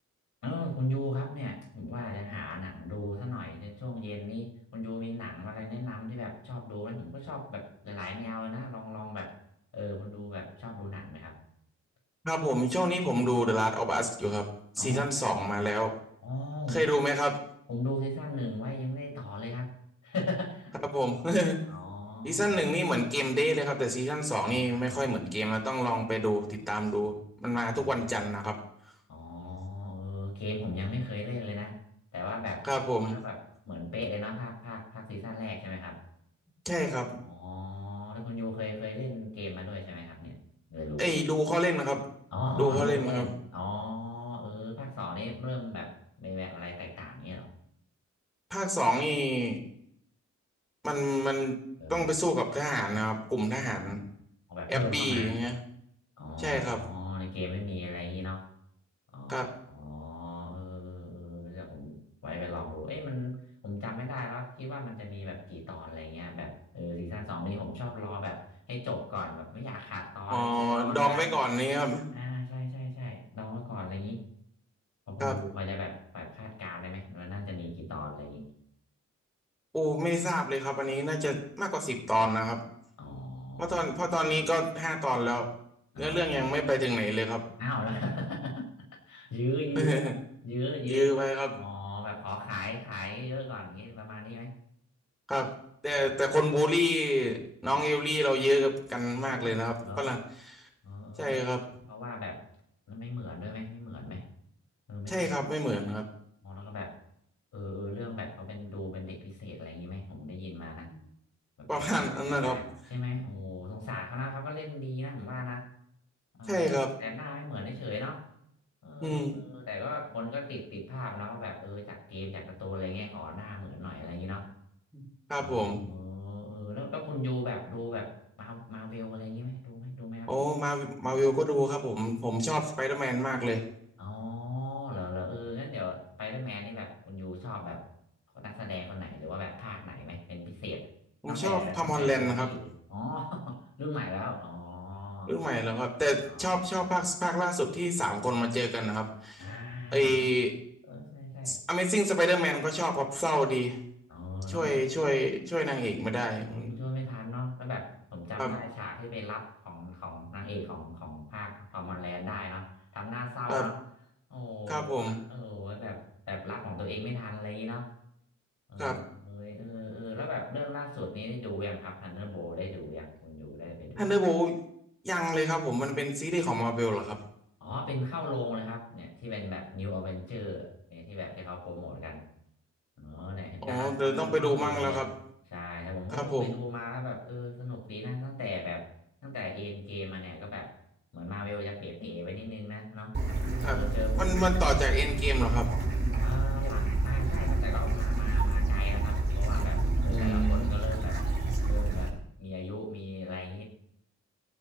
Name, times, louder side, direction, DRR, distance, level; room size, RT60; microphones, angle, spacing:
voice 1, 0.4-9.3 9.7-11.3 14.8-15.6 16.2-17.0 17.7-19.7 20.0-21.0 21.7-22.6 24.5-25.0 27.5-28.3 29.1-31.8 32.1-32.7 32.9-36.0 37.2-40.4 40.7-41.1 42.3-45.9 46.2-47.5 51.8-52.1 53.5-54.1 54.5-55.3 56.2-58.5 59.1-63.4 63.6-68.4 68.7-71.4 72.1-74.2 75.1-78.4 83.0-84.5 85.9-86.7 87.6-88.7 89.1-90.1 90.4-94.5 95.9-96.1 99.1-100.2 100.8-101.4 101.9-102.4 102.9-104.2 104.9-105.2 106.4-107.0 107.5-110.9 111.6-115.7 116.4-116.7 117.0-118.2 118.8-124.5 125.4-130.3 134.0-137.8 138.3-140.9 141.3-145.3 146.2-146.8 149.4-150.4 150.9-151.6 154.1-154.9 156.4-163.8 164.3-167.9 168.7-174.2 177.6-182.2 183.0-185.0 185.5-188.9 189.2-190.7 191.1-193.1 193.6-194.4 194.8-195.3 196.2-201.2 201.7-202.1 202.4-203.6, left 2 dB, 85° left, 0 dB, 5.9 m, -37 dB
voice 2, 12.2-14.4 14.8-15.9 16.7-17.4 20.9-21.6 22.2-28.6 32.7-33.2 36.7-37.1 41.0-42.0 42.6-43.3 48.5-49.6 50.8-51.6 51.9-54.0 54.7-55.6 56.4-56.8 59.3-59.5 70.3-72.0 75.2-75.3 79.7-82.6 83.6-85.5 86.0-87.4 89.8-90.1 90.8-91.5 95.3-95.5 95.8-100.2 100.5-100.6 101.2-101.6 105.1-106.0 110.8-111.0 111.7-112.6 116.5-116.9 119.0-119.4 124.9-125.8 130.3-133.6 141.2-142.5 145.3-149.5 149.9-150.5 151.5-153.8 154.5-156.8 158.4-158.5 163.5-163.6 164.7-165.2 168.8-169.0 174.0-174.6 175.0-177.2 183.6-185.1 186.1-186.5 193.6-193.8 194.2-195.7 200.1-200.7, equal, ahead, 1 dB, 4.0 m, -29 dB
Bird / Stream, 193.1-202.1, right 2 dB, 35° right, 4.7 m, -28 dB
18.0 x 17.0 x 3.2 m, 0.68 s
wide cardioid pair, 110°, 29 cm